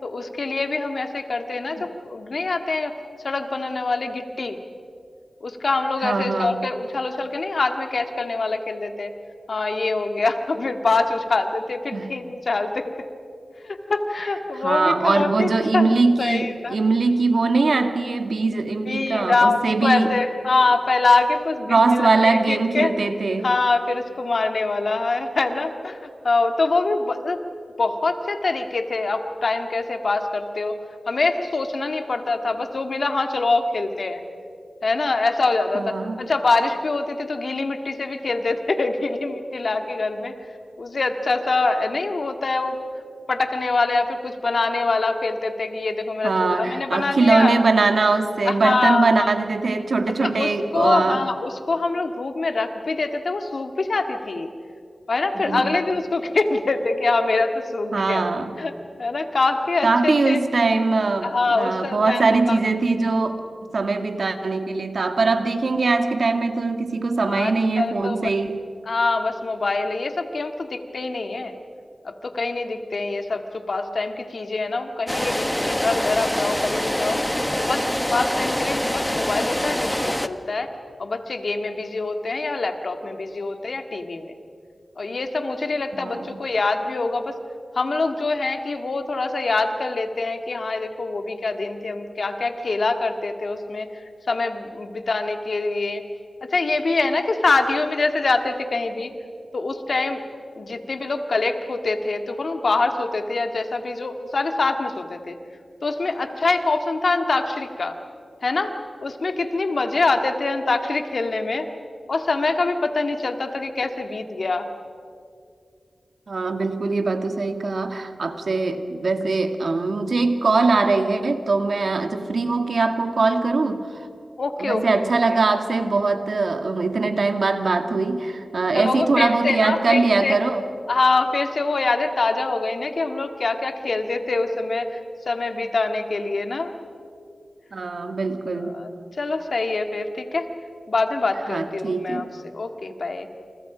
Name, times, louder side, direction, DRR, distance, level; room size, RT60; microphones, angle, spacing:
voice 1, 0.0-4.6 5.4-9.1 9.5-13.0 13.6-15.9 16.2-16.8 18.9-22.9 23.4-27.4 27.8-30.8 31.1-34.2 34.8-40.4 40.8-42.8 43.3-47.6 48.5-49.3 50.2-54.5 55.1-58.2 58.6-58.7 59.0-60.4 61.2-62.6 67.3-68.3 68.9-71.6 72.0-77.2 77.6-84.3 85.0-87.4 87.7-96.0 96.4-99.1 99.5-100.2 100.6-105.4 105.8-108.0 108.4-108.8 109.0-111.7 112.1-114.7 124.4-125.4 128.7-130.4 130.9-135.0 135.3-136.7 138.5-140.5 140.9-142.2 142.5-143.3, left 3 dB, 70° left, 6 dB, 2.0 m, -24 dB
voice 2, 6.0-6.7 11.9-12.1 14.6-20.2 21.7-23.5 35.7-36.3 46.2-51.2 55.4-55.7 57.9-58.6 59.8-68.6 86.0-86.3 116.3-124.1 124.6-130.6 137.7-138.8 141.5-142.3, right 3 dB, 75° right, 7 dB, 1.9 m, -21 dB
sound 1, 75.1-80.3, equal, 10° left, 1.1 m, -25 dB
29.0 x 28.5 x 5.1 m, 2.4 s
wide cardioid pair, 55°, 0 cm